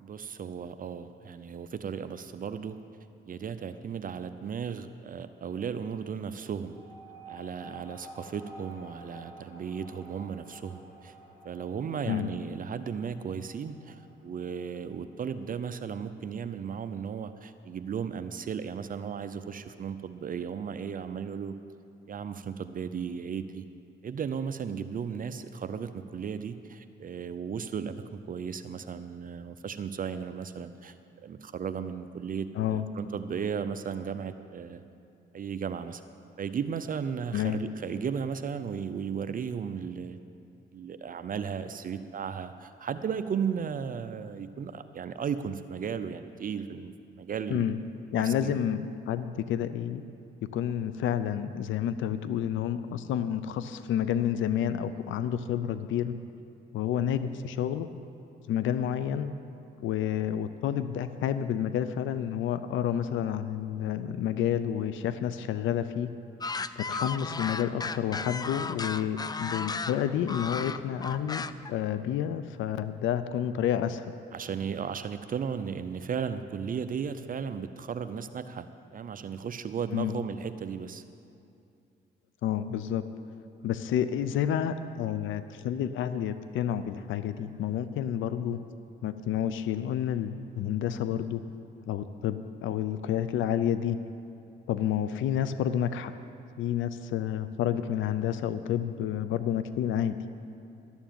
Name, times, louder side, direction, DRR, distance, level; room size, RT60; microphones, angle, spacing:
voice 1, 0.0-2.8 3.3-6.7 7.3-11.1 11.4-21.5 22.1-23.6 24.0-31.0 31.2-34.8 35.3-36.0 36.4-40.2 40.7-47.7 48.2-48.5 74.3-81.0, right 7 dB, 45° right, 10 dB, 0.6 m, -35 dB
sound 1, 6.7-17.6, right 1 dB, 50° left, 3.4 m, -52 dB
voice 2, 37.3-37.6 47.5-47.8 48.1-50.0 50.4-56.1 56.7-57.9 58.5-59.3 59.8-66.1 66.8-71.4 71.7-74.1 79.9-80.1 82.4-83.0 83.6-88.6 89.0-91.4 91.9-94.0 94.7-96.2 96.6-100.2, left 9 dB, 75° left, 12 dB, 0.6 m, -29 dB
sound 2, 66.4-71.7, left 4 dB, 20° left, 0.4 m, -35 dB
12.5 x 7.1 x 9.0 m, 2.6 s
cardioid pair, 90°, 20 cm